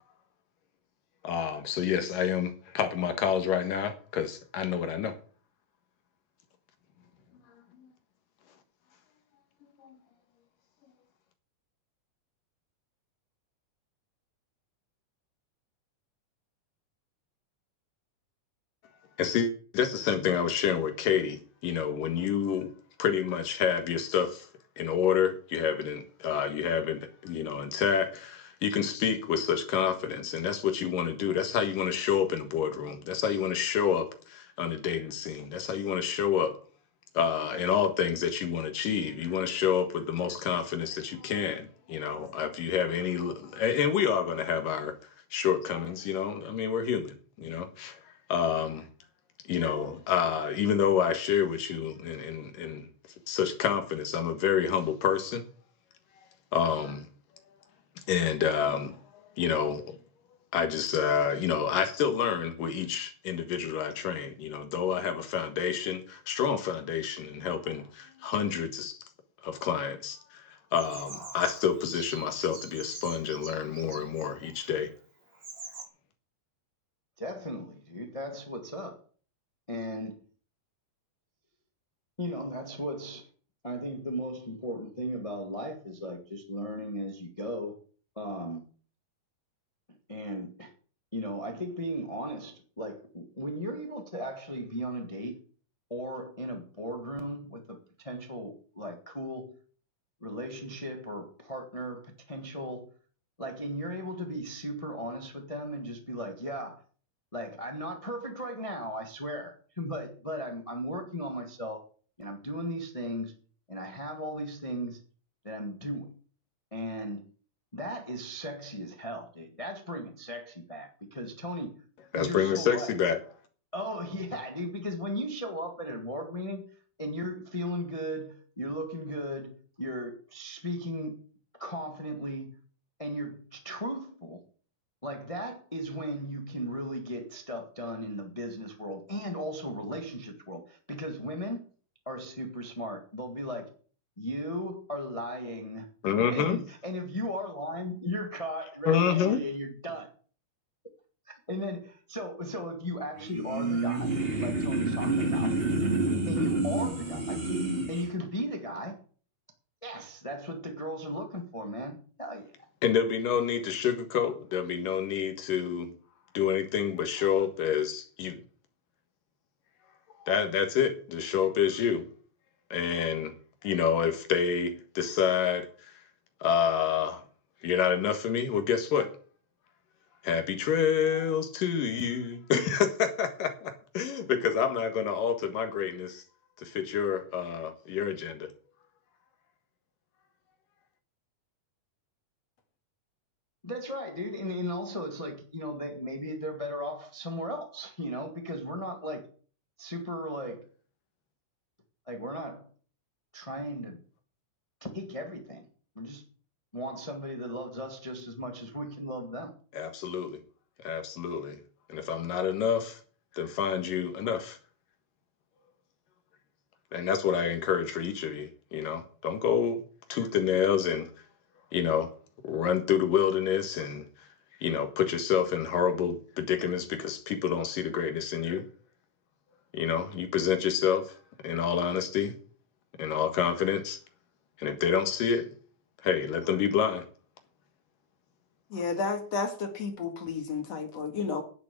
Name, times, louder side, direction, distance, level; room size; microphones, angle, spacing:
voice 1, 1.2-5.2 7.8-7.9 9.8-10.0 19.2-22.7 23.0-24.5 24.8-36.6 37.1-44.9 45.3-48.0 48.3-48.9 49.5-52.9 53.3-55.4 56.5-57.1 58.1-59.0 59.4-60.0 60.5-69.0 69.4-74.9 122.1-123.2 146.0-146.6 148.9-149.5 162.8-166.0 166.3-168.4 170.2-172.1 172.7-173.3 173.6-175.7 176.4-177.2 177.6-179.1 180.2-186.2 186.6-188.5 209.7-210.4 210.8-211.6 211.9-213.0 213.3-214.6 216.9-219.8 220.1-221.1 221.7-222.1 222.4-224.0 224.6-228.6 229.7-231.2 231.4-232.4 233.0-234.0 234.6-235.5 236.0-237.1, left 8 dB, 85° left, 3.2 m, -28 dB
Bird vocalization bird call bird song, 70.7-74.3 75.0-75.1 75.3-75.9, right 4 dB, 60° right, 0.6 m, -44 dB
voice 2, 77.2-79.0 79.7-80.2 82.2-83.3 83.6-87.8 88.2-88.6 90.1-90.7 91.1-95.4 95.9-97.8 98.0-99.5 100.2-102.9 103.4-106.8 107.3-111.8 112.2-113.3 113.7-115.0 115.4-116.2 116.7-117.2 117.7-121.8 122.1-122.9 123.7-126.6 127.0-131.2 131.6-132.5 133.0-134.4 135.0-141.6 142.1-143.7 144.2-145.9 146.3-150.1 151.3-155.5 156.3-157.4 157.9-159.0 159.8-162.5 193.6-199.2 199.8-200.7 202.1-202.7 203.3-204.0 204.8-205.6 205.9-206.2 206.7-209.5, equal, 30° left, 0.6 m, -36 dB
sound 1, 153.2-158.1, right 2 dB, 20° right, 2.8 m, -28 dB
voice 3, 238.7-241.4, left 4 dB, 55° left, 3.0 m, -32 dB
10.5 x 6.9 x 8.5 m
omnidirectional pair, 3.7 m